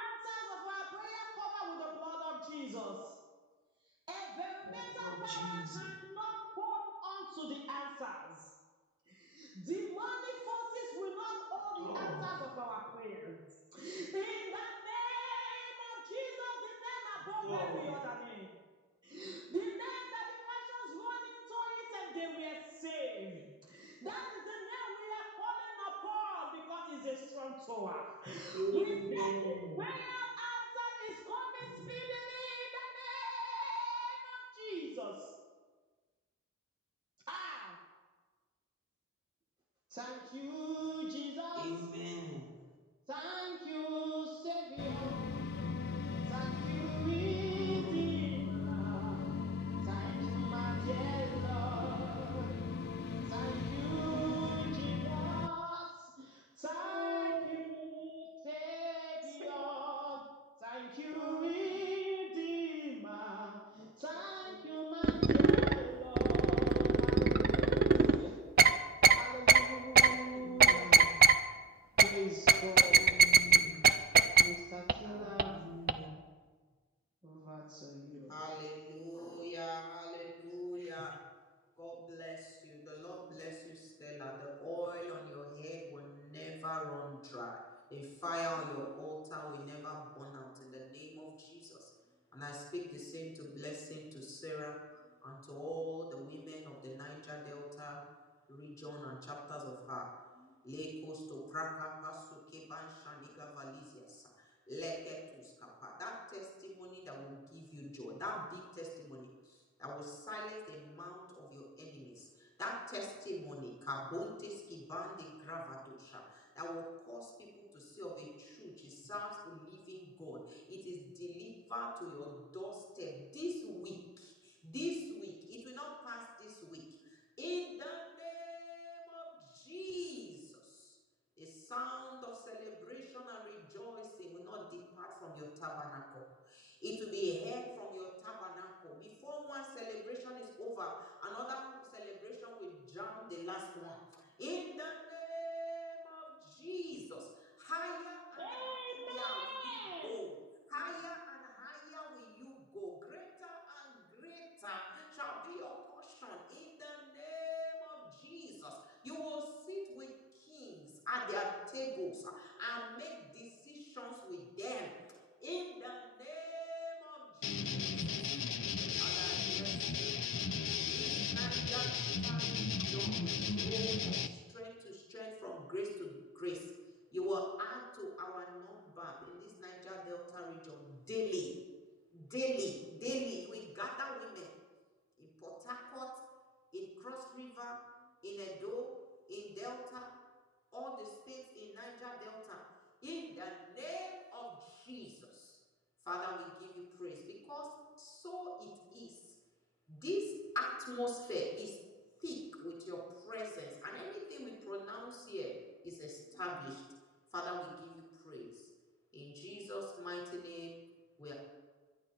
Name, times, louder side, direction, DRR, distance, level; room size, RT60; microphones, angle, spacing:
voice 1, 0.0-3.1 4.1-8.4 9.1-13.4 13.7-18.6 19.0-35.3 37.3-37.8 39.9-41.9 43.1-45.3 46.3-49.3 49.8-52.5 53.3-60.2 60.6-68.3 69.1-70.9 72.0-73.7 74.3-75.6 77.2-78.4 148.3-150.2, right 1 dB, 25° right, -3 dB, 1.9 m, -42 dB
voice 2, 4.9-5.9 11.8-12.3 17.4-17.8 28.5-29.8 31.7-31.8 41.6-42.5 47.5-48.2 51.7-52.0 52.3-52.4 54.0-54.4 56.9-57.6 61.1-61.4 63.7-63.8 64.5-64.6 65.1-65.2 67.8-68.3 70.3-71.1 72.9-73.8 75.0-76.1 78.1-78.2, right 1 dB, 90° right, -3 dB, 5.3 m, -41 dB
another drone, 44.8-55.5, left 4 dB, 50° left, 0.4 m, -38 dB
sound 1, 65.0-65.7 66.2-68.2 68.6-68.7 69.0-69.2 69.5-69.6 70.0-70.1 70.6-71.3 72.0-72.1 72.5-73.6 73.8-73.9 74.1-74.4 74.9-75.0 75.4-75.5 75.9-76.0, right 5 dB, 50° right, 0.8 m, -22 dB
voice 3, 78.3-81.2 81.8-87.6 87.9-91.9 92.3-98.0 98.5-100.1 100.3-117.3 117.6-126.8 127.1-130.9 131.4-148.5 149.1-150.4 150.7-160.1 160.3-168.4 169.0-170.1 170.9-176.6 177.1-181.5 182.1-184.5 185.2-186.1 186.7-187.8 188.2-188.9 189.3-190.1 190.7-192.6 193.0-195.6 196.1-197.7 198.0-199.2 199.9-201.7 202.2-205.5 205.8-206.8 207.3-208.6 209.1-210.7 211.2-211.3, left 1 dB, 15° left, -2 dB, 5.0 m, -45 dB
sound 2, 167.4-174.3, left 7 dB, 85° left, 0.9 m, -36 dB
25.0 x 12.0 x 4.4 m, 1.4 s
head